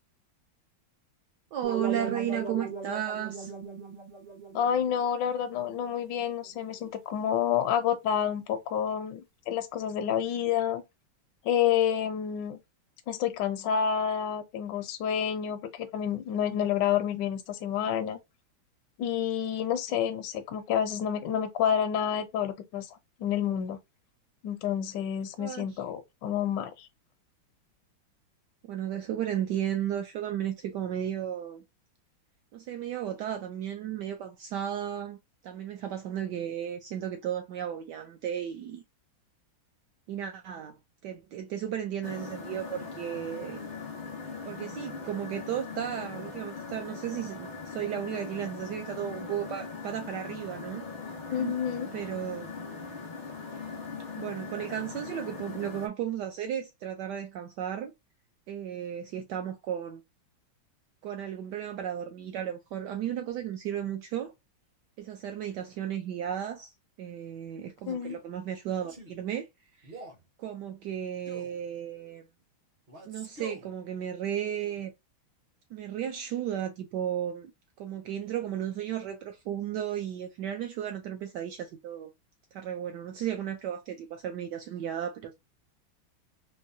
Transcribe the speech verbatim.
Hola Reina, ¿cómo estás? Ay, no, la verdad no, no muy bien, no sé, me siento como agotada un poco en las cosas de la vida. em, Estoy cansada, tengo sueño, porque también no, he no he logrado dormir bien esta semana. Y no sé, no sé, como que a veces no me, no me cuadra nada de todo lo que pasa en el mundo. Entonces me Ay, siento como mal. bueno, te súper entiendo. Yo también estoy como medio, no sé, medio agotada también, medio cansada. También me está pasando que siento que todo es muy agobiante y, y nada. Te, te, te súper entiendo en ese sentido porque, porque sí, como que todo está, últimamente está, no sé si soy la única que tiene la sensación que está todo un poco pa- patas para arriba, ¿no? Ujú. Pero bueno, con el cansancio lo que, po- lo que más podemos hacer es tratar de descansar. Eh, si estamos con, con algún problema para dormir, a lo mejor. A mí una cosa que me sirve mucho es hacer meditaciones guiadas. Eh, es como que lo que más me ayuda a dormirme. Como que, no sé, como que me re, me reayuda, tipo, como que entro como en un sueño re profundo y en general me ayuda a no tener pesadillas y todo. Está re bueno. No sé si alguna vez probaste tipo hacer meditación guiada, pero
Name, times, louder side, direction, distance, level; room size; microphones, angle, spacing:
voice 1, 1.5-3.5 25.4-25.8 28.7-31.6 32.5-35.2 35.4-38.8 40.1-40.8 41.0-43.6 44.4-51.5 51.8-52.5 54.1-57.9 58.5-60.0 61.0-64.3 65.0-66.7 67.0-69.5 69.8-70.0 70.4-72.2 73.0-74.9 75.7-77.5 77.8-82.1 82.5-85.4, right 10 dB, 75° right, 1.0 m, -34 dB
sound 1, 1.6-6.5, right 5 dB, 90° right, 2.2 m, -39 dB
voice 2, 4.5-10.8 11.4-12.6 13.1-18.2 19.0-22.9 23.2-23.8 24.4-26.9 51.3-51.9 67.6-68.2, left 9 dB, 75° left, 1.1 m, -29 dB
sound 2, 42.0-55.9, left 4 dB, 45° left, 0.5 m, -40 dB
Male speech man speaking, 67.8-68.2 68.9-69.2 69.8-70.2 71.3-71.6 72.9-73.7, right 2 dB, 45° right, 0.7 m, -45 dB
4.5 x 2.2 x 2.6 m
omnidirectional pair, 2.2 m